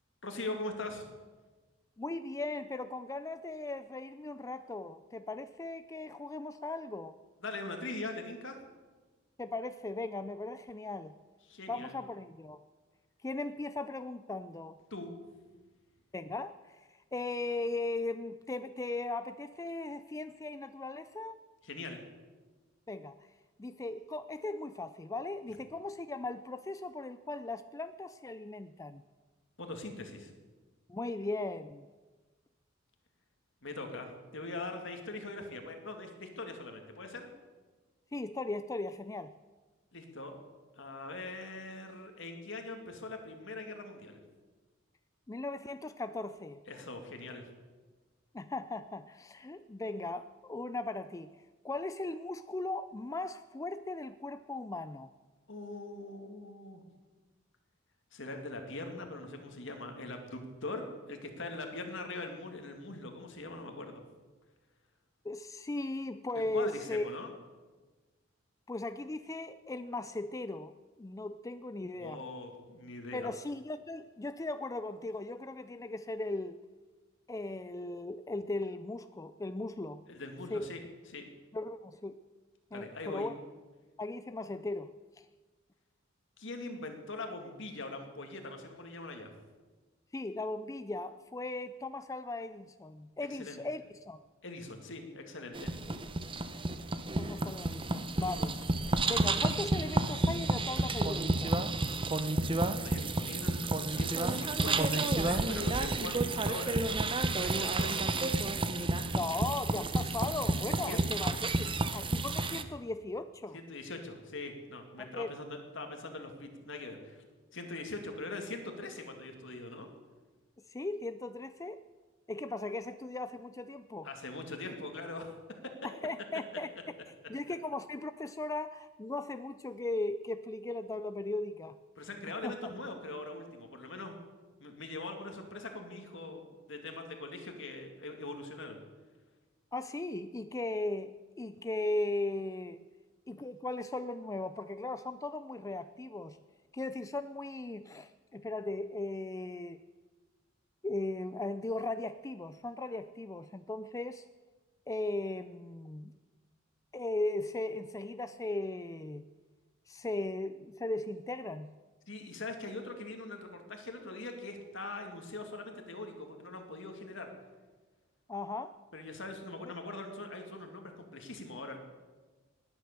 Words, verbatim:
Rocío, ¿cómo estás? Muy bien, pero con ganas de reírme un rato. ¿Te parece que juguemos a algo? Dale una trivia, ¿te tinca? ¿Te parece? Venga, me parece genial. Vamos a Genial. por ello. ¿Quién empieza preguntando? Tú. Venga. Eh, ¿te, te apetece ciencia y naturaleza? Genial. Venga. Dice, co- este es muy fácil, ¿vale? Dice, ¿cómo se llama el proceso por el cual las plantas se alimentan? Fotosíntesis. Muy bien. Me toca. Te voy a dar de historia y geografía. Pues, no, de, de historia solamente. ¿Puede ser? Sí, historia, historia, genial. Listo. A ver. ¿En qué año empezó la Primera Guerra Mundial? mil novecientos catorce. Eso, genial. Venga, una para ti. ¿Cuál es el músculo más fuerte del cuerpo humano? Oh. Será el de la pierna, pero no sé cómo se llama. El abductor, el que está en la pierna arriba del mu- en el muslo. ¿Cómo se llama? No me acuerdo. Sí, El pues, cuádriceps, eh, ¿no? pues aquí dice el masetero. No tengo ni idea. Oh, ni Pero idea. sí, yo estoy, yo estoy de acuerdo contigo. Yo creo que tiene que ser el, el, el del musco, del El muslo. del muslo, Sí, sí, yo sí. creo que sí. Dale, Eh, ahí pero bueno, voy. aquí dice masetero. ¿Quién inventó la bombilla o la ampolleta? No sé cómo le llaman allá. Sí, la bombilla fue Thomas Alva Edison. Edison, Excelente. Edison. Edison, sí, excelente. Thomas Alva Edison. Vale. Venga, ¿cuántos elementos hay en la tabla periódica? こんにちは、こんにちは、こんにちは。 이것저것 왔습니다. 이걸 가르치려다가 너무 아름답고 좋았습니다. No, ya has pasado. Bueno, este va a ser- aquí pone ciento dieciocho. ciento dieciocho, sí, no, me estaba Hombre, pensando, estaba pensando en los bits, nada que ver. ciento dieciocho, pero era el ciento trece cuando yo estudié, ¿no? sí, ciento trece. Es que pasa que has estudiado hace mucho tiempo. Hace mucho tiempo, claro. Yo es que como soy profesora, no hace mucho que, que expliqué la tabla periódica. Pero se han creado elementos nuevos, creo, ahora último. Por lo menos me, me llevó alguna sorpresa con mi hijo de temas de colegio que e- evolucionaron. Ah, sí, y que, y que, y que, ¿cuáles son los nuevos? Porque claro, son todos muy reactivos. Quiero decir, son muy, espérate, eh, eh, digo radiactivos, son radiactivos. Entonces, eh, eh, se- enseguida se, se, se desintegran. Sí, y sabes que hay otro que viene en un reportaje el otro día que está en museo solamente teórico, porque no lo han podido generar. Ajá. Pero ya sabes, no me acuerdo, no me acuerdo, son, hay son unos nombres complejísimos ahora.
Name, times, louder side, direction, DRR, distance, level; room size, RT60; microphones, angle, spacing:
voice 1, 0.2-1.1 7.4-8.6 11.5-12.0 14.9-15.1 21.6-22.0 29.6-30.3 33.6-37.3 39.9-40.4 40.8-44.2 46.7-47.5 55.5-56.8 58.1-64.0 66.5-67.3 72.0-73.3 80.1-80.8 81.1-81.3 82.7-83.3 86.4-89.3 93.3-93.6 94.4-95.7 101.9-106.8 107.3-108.0 110.8-111.0 113.5-117.2 117.5-119.9 124.0-125.7 132.0-134.2 134.6-136.4 136.7-138.8 162.1-167.3 168.9-171.8, left 2 dB, 65° left, 4 dB, 2.3 m, -42 dB
voice 2, 2.0-7.2 9.4-11.2 11.7-12.6 13.2-14.8 16.1-21.4 22.9-23.3 23.6-29.0 30.9-31.9 38.1-39.3 45.3-46.6 48.3-51.3 51.6-55.1 65.2-67.1 68.7-70.7 71.0-72.2 73.1-76.5 77.3-80.0 80.5-80.6 81.5-82.2 82.7-83.3 84.0-85.3 90.1-94.2 97.2-98.6 99.1-101.6 109.0-113.6 115.0-115.3 120.7-121.8 122.3-124.1 125.8-126.7 127.3-132.1 132.4-132.5 139.7-142.9 143.3-146.4 146.7-149.8 150.8-154.3 154.9-156.1 156.9-159.2 159.9-161.7 168.3-168.8, left 2 dB, 15° left, 11 dB, 0.4 m, -38 dB
sound 1, 95.5-112.6, right 2 dB, 25° right, 0.8 m, -31 dB
18.5 x 10.0 x 6.7 m, 1.3 s
head